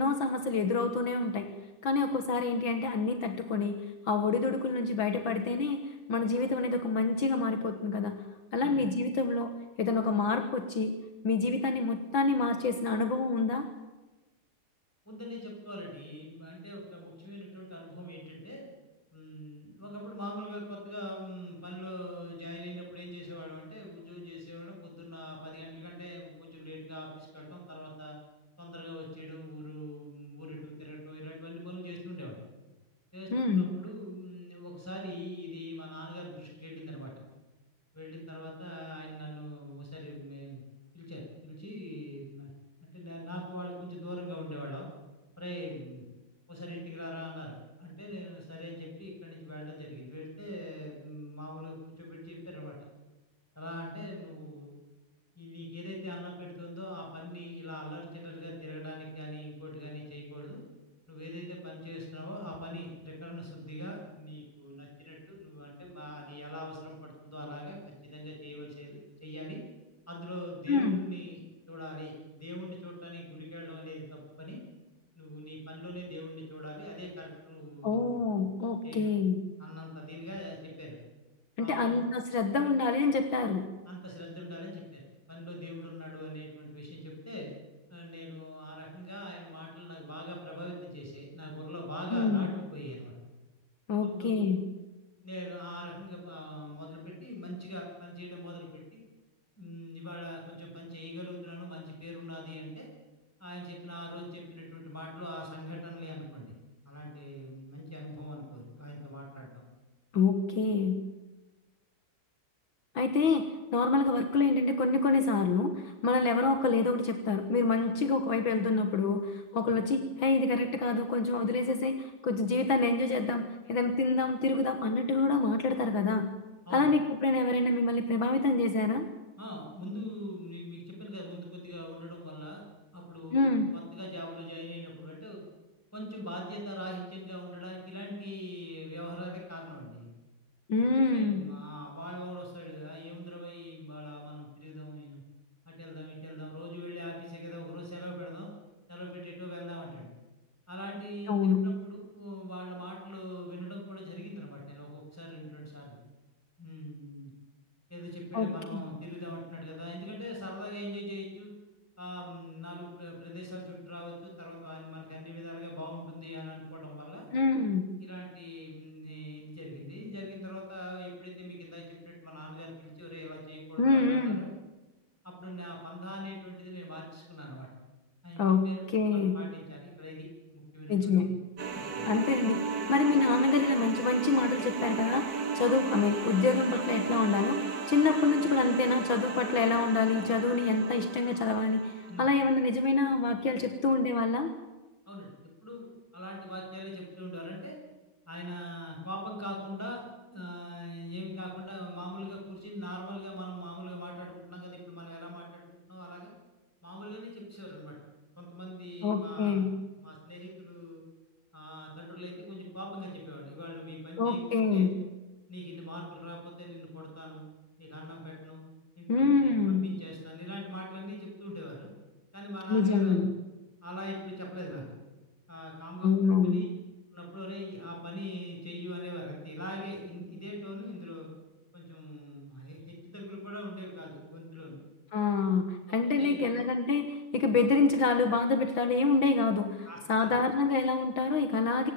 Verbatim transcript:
ఎన్నో సమస్యలు ఎదురవుతూనే ఉంటాయి. కానీ ఒక్కోసారి ఏంటి అంటే అన్నీ తట్టుకొని ఆ ఒడిదుడుకుల నుంచి బయటపడితేనే మన జీవితం అనేది ఒక మంచిగా మారిపోతుంది కదా! అలా మీ జీవితంలో ఏదైనా ఒక మార్పొచ్చి మీ జీవితాన్ని మొత్తాన్ని మార్చేసిన అనుభవం ఉందా? ఉందనే చెప్పుకోవాలండి. అంటే ఒక ముఖ్యమైనటువంటి అనుభవం ఏంటంటే, హ్మ్, ఒకప్పుడు మామూలుగా కొత్తగా హ్మ్, పనిలో జాయిన్ అయినప్పుడు ఏం చేసేవాళ్ళం అంటే, ఉద్యోగం చేసేవాళ్ళం. పొద్దున్న పది గంటల కంటే కొంచెం లేట్‌గా ఆఫీస్‌కెళ్ళటం. తర్వాత తొందరగా వచ్చేయడం. ఊరు ఊరటు తిరగటం ఇలాంటివన్నీ పనులు చేస్తూ ఉండేవాడిని. హ్మ్. చేస్తున్నప్పుడు హ్మ్, ఒకసారి ఇది మా నాన్నగారి దృష్టికెళ్ళిందనమాట. వెళ్ళిన తర్వాత ఆయన నన్ను ఒకసారి మే పిలిచారు. పిలిచి న అంటే నే నాకు వాళ్ళకి కొంచెం దూరంగా ఉండేవాళ్ళం. "ఒరేయ్! హ్మ్, ఓసారి ఇంటికి రారా" అన్నారు. అంటే నేను సరే అని చెప్పి ఇక్కడి నుంచి వెళ్ళడం జరిగింది. వెళ్తే హ్మ్, మామూలుగా కూర్చోబెట్టి చెప్పారనమాట. ఎలా అంటే "నువ్వు ఈ నీకేదైతే అన్నం పెడుతుందో ఆ పనిని ఇలా అల్లరి చిల్లరగా తిరగడానికి గానీ, ఇంకోటి గానీ చేయకూడదు. నువ్వేదైతే పని చేస్తున్నావో ఆ పని త్రికరణ శుద్ధిగా నీకు నచ్చినట్టు నువ్వు అంటే మా అది ఎలా అవసరం పడుతుందో అలాగా ఖచ్చితంగా చేయవలసేది చెయ్యాలి. అందులో హ్మ్. దేవుడిని చూడాలి. దేవుడిని చూడటానికి గుడికెళ్ళడం అనేది తప్పు పని. నువ్వు నీ పనిలోనే దేవుడిని చూడాలి. అదే కరెక్ట్ నువ్వు ఓహ్! ఓకే. చేయడం" అన్నంత దీనిగా చెప్పారు. అంటే ఆహా! అంత శ్రద్ధ ఉండాలి అని చెప్పారు. అంత శ్రద్ధుండాలని చెప్పారు. పనిలో దేవుడున్నాడు అనేటువంటి విషయం చెప్తే ఆహ్, నేను ఆ రకంగా ఆయన మాటలు నాకు బాగా ప్రభావితం చేసాయి. నా బుర్రలో బాగా హ్మ్. నాటుకుపోయాయనమాట. అప్పుడు ఓకే. నేను ఆ రకంగా ప మొదలుపెట్టి మంచిగా పని చేయడం మొదలుపెట్టి హ్మ్, ఇవాళ కొంచెం పని చేయగలుగుతున్నాను. మంచి పేరున్నది అంటే ఆయన చెప్పిన ఆ రోజు చెప్పినటువంటి మాటలు, ఆ సంఘటనలే అనుకోండి. అలాంటి మంచి అనుభవం అనుకోవచ్చు ఆయనతో మాట్లాడడం. ఓకే. అయితే నార్మల్‌గా వర్క్‌లో ఏంటంటే కొన్ని కొన్ని సార్లు మనల్ని ఎవరో ఒకళ్ళు ఏదో ఒకటి చెప్తారు. మీరు మంచిగా ఒకవైపు వెళ్తున్నప్పుడు ఒకళ్ళొచ్చి "హేయ్! ఇది కరెక్ట్ కాదు. కొంచెం వదిలేసేసేయ్. కొంచెం జీవితాన్ని ఎంజాయ్ చేద్దాం. ఏదైనా తిందాం, తిరుగుదాం" అన్నట్టు కూడా మాట్లాడతారు కదా! అలా అవును. మీకు ఎప్పుడైనా ఎవరైనా మిమ్మల్ని ప్రభావితం చేశారా? ఆ! ముందు నే మీకు చెప్పాను కదా! ముందు కొద్దిగా ఉండడం వల్ల, అప్పుడు హ్మ్. కొత్తగా జాబ్‌లో జాయిన్ అయినప్పుడు అంటే, కొంచెం బాధ్యత రాహిత్యంగా ఉండడానికి ఇలాంటి వ్యవహారాలే కారణం అండి. అంటే హ్మ్. మా వాడొకడొస్తాడు. "ఆ! ఏముందిరా భయ్ ఇవాళ మనం తిరుగుదాం, నేను అటెళ్దాం, ఇటెళ్దాం. రోజు వెళ్ళే ఆఫీసే కదా! ఒకరోజు సెలవు పెడదాం. సెలవు పెట్టి ఎటో వెళ్దాం" అంటాడు. అలాంటివి అవును. చెప్పినప్పుడు హ్మ్, వాళ్ళ మాటలు వినడం కూడా జరిగిందనమాట. నేను ఒక్కొక్కసారి రెండు, రెండు సార్లు. హ్మ్. ఏదో చెప్పాడులే మనం ఓకే. తిరుగుదాం అంటున్నాడు కదా! ఎందుకంటే సరదాగా ఎంజాయ్ చేయొచ్చు. ఆహ్, హ్మ్, నాలుగు ప్ర ప్రదేశాలు చుట్టి రావచ్చు. తర్వాత అన్ మనకి అన్ని విధాలుగా బావుంటుంది అని అనుకోవడం వల్ల హ్మ్. ఇలాంటి హ్మ్, ఇది జరిగింది. జరిగిన తర్వాత ఎప్పుడైతే మీకు ఇందాక చెప్పినట్టు మా నాన్నగారు పిలిచి "ఒరేయ్! ఇలా చేయకూడదురా" హ్మ్. అని హ్మ్. అన్నారో, అప్పుడు నా పంథా అనేటువంటిది నేను మార్చేసుకున్నాననమాట. ఆయన చెప్పారు ఓకే. మనం పాటించాలి. ఇక్కడ ఇది నిజమే. ముఖ్యమైనటువంటిది. అంతే అండి. మరి మీ నాన్నగారు ఇలా మంచి మంచి మాటలు చెప్పారు కదా! చదువు ఐ మీన్ ఉద్యోగం పట్ల ఎట్లా ఉండాలో, చిన్నప్పటి నుంచి కూడా అంతేనా? చదువు పట్ల ఎలా ఉండాలి? చదువుని ఎంత ఇష్టంగా చదవాలి? హ్మ్. అలా ఏమన్నా నిజమైన వాక్యాలు చెప్తూ ఉండేవాళ్ళా? అవునండి. ఎప్పుడూ అలాంటి వాక్యాలే చెప్తూ ఉండేవారు. అంటే ఆయన కోపం కాకుండా ఆహ్, ఏమి కాకుండా మామూలుగా కూర్చొని నార్మల్‌గా మనం మామూలుగా మాట్లాడుకుంటున్నాం కదా! ఇప్పుడు మనం ఎలా మాట్లాడుకుంటున్నాం అలాగా మామూలుగానే చెప్పేసేవారనమాట. కొంతమంది మా ఓకే. మా స్నేహితులు ఆహ్, తండ్రులైతే కొంచెం కోపంగా చెప్పేవాళ్ళు. "ఇవాళ నువ్వు ఈ పని ఓకే. చేయకపోతే నీకిన్ని మార్కులు రాకపోతే నిన్ను కొడతాను. నీకు అన్నం పెట్టను. ఇంట్లో నుంచి నేను హ్మ్. పంపించేస్తాను." ఇలాంటి మాటలన్నీ చెప్తూ ఉండేవారు. కానీ మా నాన్నగారు నిజంగా. అలా ఎప్పుడు చెప్పలేదు నాకు. ఆహ్, కామ్‌గా కూర్చొని అవునవును. ఉన్నప్పుడు "ఒరేయ్! ఆ పని చెయ్యు" అనేవారు అంతే. ఇలాగే ఇన్ ఇదే టోను ఇందులో కొంచెం హె హెచ్చు తగ్గులు కూడా ఉండేవి కాదు గొంతులోను. ఆ! అంటే అంటే నీకెలాగంటే ఇక బెదిరించడాలు, బాధ పెట్టడాలు ఏమి ఉండేవి గాదు. అస్సలు సాధారణంగా ఎలా ఉంటారో ఇక అలాగే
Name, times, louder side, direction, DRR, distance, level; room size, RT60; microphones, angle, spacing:
voice 1, 0.0-1.5 1.8-3.8 4.1-8.2 8.5-9.5 9.8-10.9 11.2-13.7 33.3-33.7 70.7-71.0 77.8-79.4 81.6-83.6 92.1-92.5 93.9-94.6 110.1-111.0 113.0-113.5 113.7-126.3 126.7-129.1 133.3-133.7 140.7-141.5 151.3-151.6 158.3-158.8 167.3-167.8 173.8-174.4 178.4-178.6 178.9-179.3 180.9-181.3 182.1-194.5 209.0-209.7 214.2-214.9 219.1-219.8 222.7-223.3 226.0-226.6 235.1-241.9, left 4 dB, 65° left, 7 dB, 2.2 m, -27 dB
voice 2, 15.1-18.7 19.1-28.2 28.6-32.4 33.1-37.1 37.9-40.6 40.9-42.5 42.8-44.9 45.4-46.0 46.5-52.8 53.6-54.7 55.3-60.6 61.1-67.8 68.0-69.6 70.1-71.4 71.7-74.6 75.1-78.2 78.8-79.2 79.6-81.0 81.6-82.0 83.8-85.0 85.3-87.5 87.9-93.1 94.0-94.5 95.2-99.0 99.6-102.9 103.4-106.5 106.8-109.6 119.6-119.7 126.7-126.9 129.4-132.6 132.9-135.4 135.9-140.1 140.8-145.2 145.6-148.5 148.9-150.1 150.7-156.0 156.6-157.3 157.9-161.5 162.0-167.3 168.0-174.5 175.2-177.7 178.2-180.3 180.5-181.3 181.7-182.1 192.1-192.3 195.1-195.3 195.6-195.9 196.1-197.8 198.3-200.0 200.3-206.3 206.8-207.9 208.4-209.6 210.0-211.0 211.5-214.4 214.7-214.9 215.5-217.4 217.8-218.6 219.0-221.9 222.3-223.2 223.8-224.9 225.5-226.6 227.1-231.3 231.7-234.8 235.9-236.6 239.8-240.4, equal, 5° left, 0 dB, 7.7 m, -42 dB
sound 1, 181.6-192.4, right 5 dB, 50° right, 1.9 m, -35 dB
26.0 x 15.5 x 9.0 m, 1.1 s
omnidirectional pair, 2.3 m